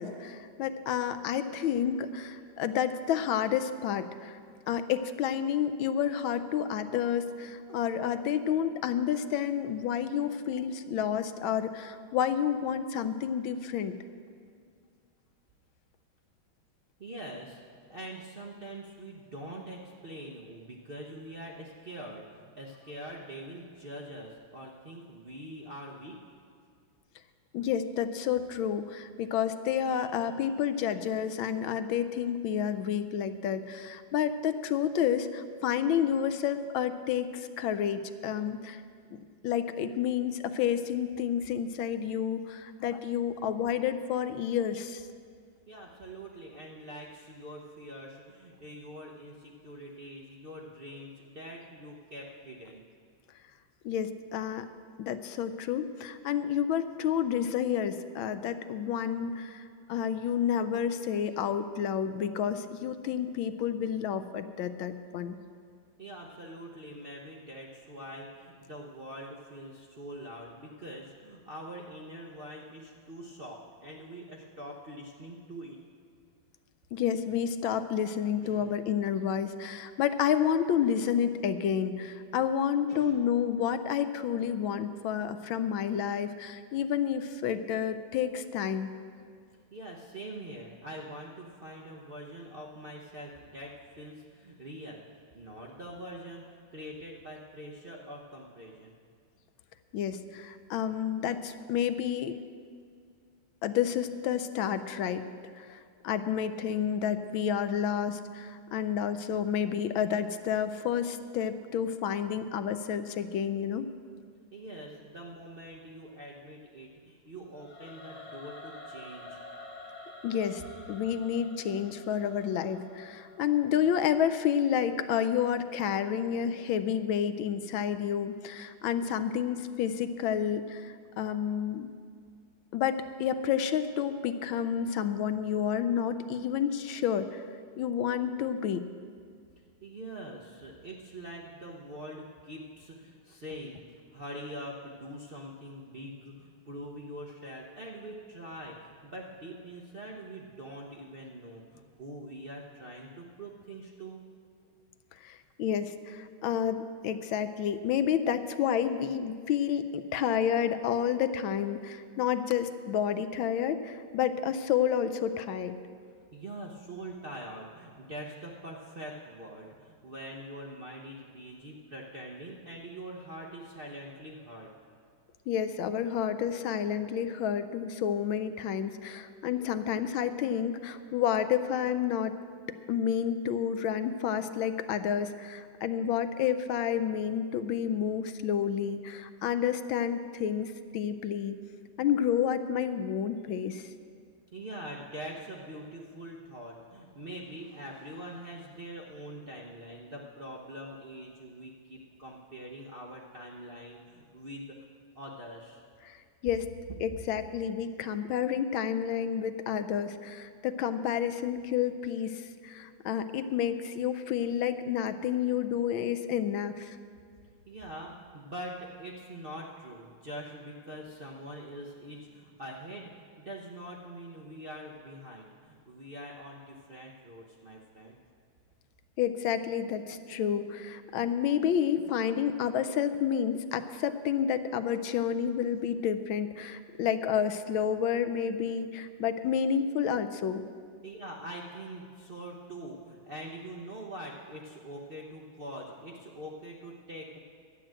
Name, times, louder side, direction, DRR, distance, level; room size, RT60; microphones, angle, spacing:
voice 1, 0.0-4.4 4.7-13.9 27.5-38.8 39.1-39.2 39.4-45.1 53.8-54.7 55.0-65.4 76.9-88.9 99.9-102.4 103.6-105.2 105.6-113.9 120.2-120.6 120.9-131.9 132.7-137.4 137.8-138.9 155.2-165.8 175.5-182.4 182.7-191.6 192.0-193.9 206.0-206.2 206.4-206.6 207.0-217.0 229.2-240.6, left 9 dB, 75° left, 11 dB, 1.3 m, -30 dB
voice 2, 17.0-26.2 29.8-30.5 45.7-52.8 66.0-75.8 78.4-78.7 82.9-83.2 89.7-95.0 95.3-99.0 114.5-119.4 139.8-154.3 166.3-174.7 194.5-204.8 205.1-205.8 217.7-228.2 241.0-247.4, right 1 dB, 45° right, -3 dB, 0.7 m, -44 dB
Singing / Musical instrument, 117.5-124.6, left 2 dB, 50° left, 2.3 m, -48 dB
11.5 x 7.6 x 8.8 m, 2.2 s
omnidirectional pair, 2.3 m